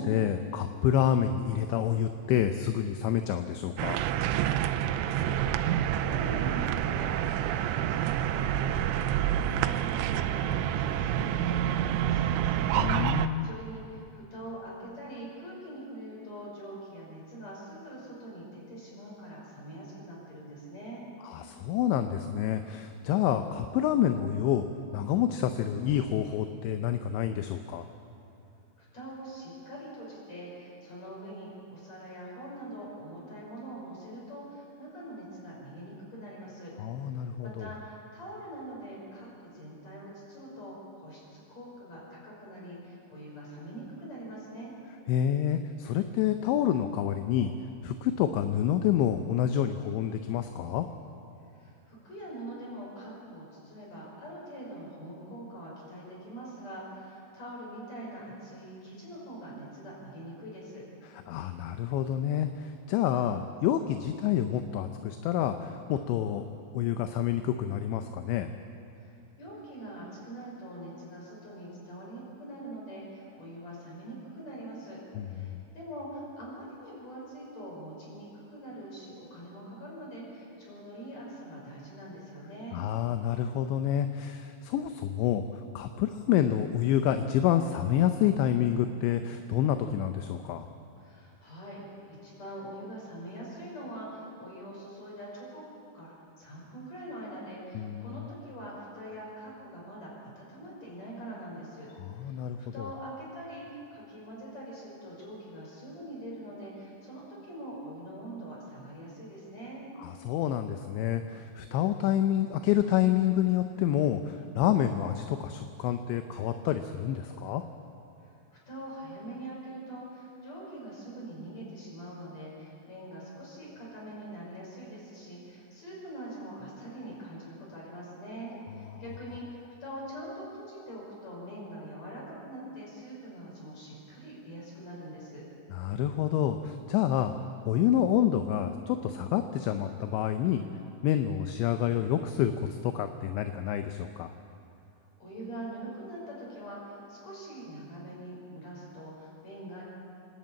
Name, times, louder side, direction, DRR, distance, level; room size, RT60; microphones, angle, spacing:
voice 1, 0.0-4.0 12.8-13.5 21.2-24.7 24.9-27.9 36.8-37.7 45.1-47.5 47.8-50.9 61.3-66.5 66.7-68.5 75.2-75.6 82.7-85.4 85.8-90.7 97.8-98.2 102.0-102.9 110.0-117.6 128.9-129.0 135.7-137.3 137.7-140.6 141.0-144.3, left 10 dB, 80° left, 8 dB, 2.9 m, -28 dB
sound 1, 3.8-13.3, right 11 dB, 85° right, 3.1 m, -28 dB
voice 2, 5.7-12.7 13.0-21.1 28.8-36.7 37.0-44.7 51.5-60.8 69.0-75.0 75.2-82.8 91.0-95.6 95.9-109.9 118.2-135.4 145.2-149.8, right 1 dB, 35° left, -4 dB, 6.6 m, -43 dB
27.5 x 11.5 x 8.8 m, 2.7 s
omnidirectional pair, 5.4 m